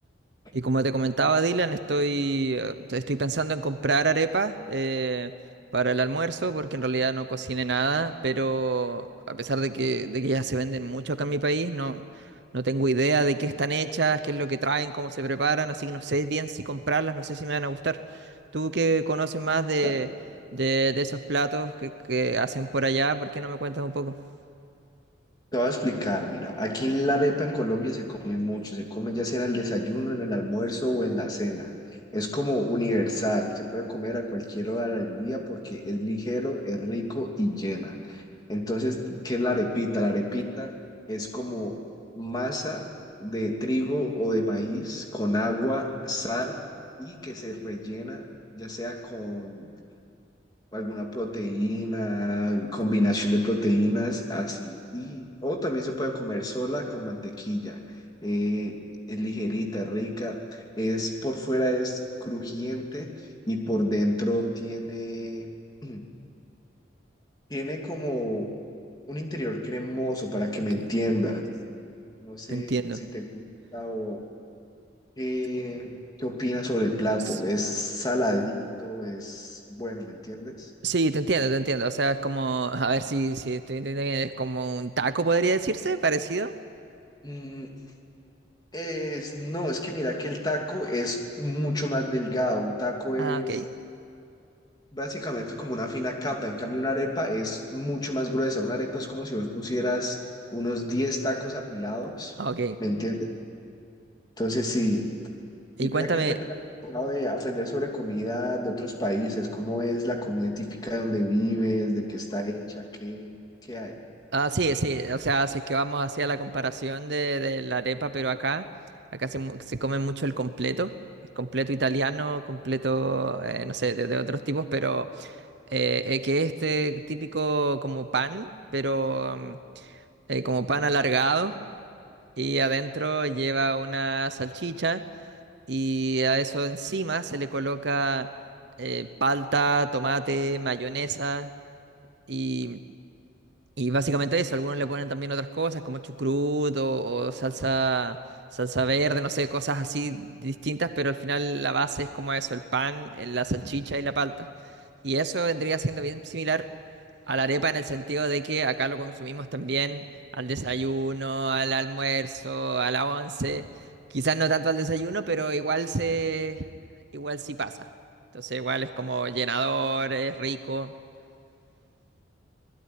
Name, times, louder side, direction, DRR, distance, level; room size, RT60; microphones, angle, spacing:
voice 1, 0.5-5.3 5.7-20.1 20.5-24.2 70.8-70.9 72.5-73.0 77.3-77.4 80.8-86.5 93.2-93.6 102.4-102.8 105.8-106.4 114.3-118.6 119.1-120.9 121.4-125.4 125.7-130.0 130.3-131.5 132.4-135.0 135.7-138.3 138.8-141.5 142.3-142.8 143.8-148.2 148.5-154.5 155.0-156.7 157.3-160.0 160.4-163.6 164.1-166.7 167.1-167.8 168.3-170.9, right 3 dB, 65° right, 11 dB, 0.9 m, -27 dB
voice 2, 25.5-31.7 32.1-38.2 38.5-40.7 41.1-41.8 42.1-42.9 43.2-46.5 47.0-48.3 48.6-49.7 50.7-57.8 58.2-58.8 59.1-65.5 65.8-66.0 67.5-68.5 69.1-71.4 72.2-72.8 73.1-73.4 73.7-74.2 75.2-75.9 76.2-80.7 87.2-87.7 88.7-93.6 94.9-100.2 100.5-102.3 102.8-103.3 104.4-105.1 105.8-106.5 106.8-113.3 113.7-114.0, equal, 20° left, 1 dB, 2.7 m, -29 dB
26.0 x 20.0 x 9.6 m, 2.5 s
head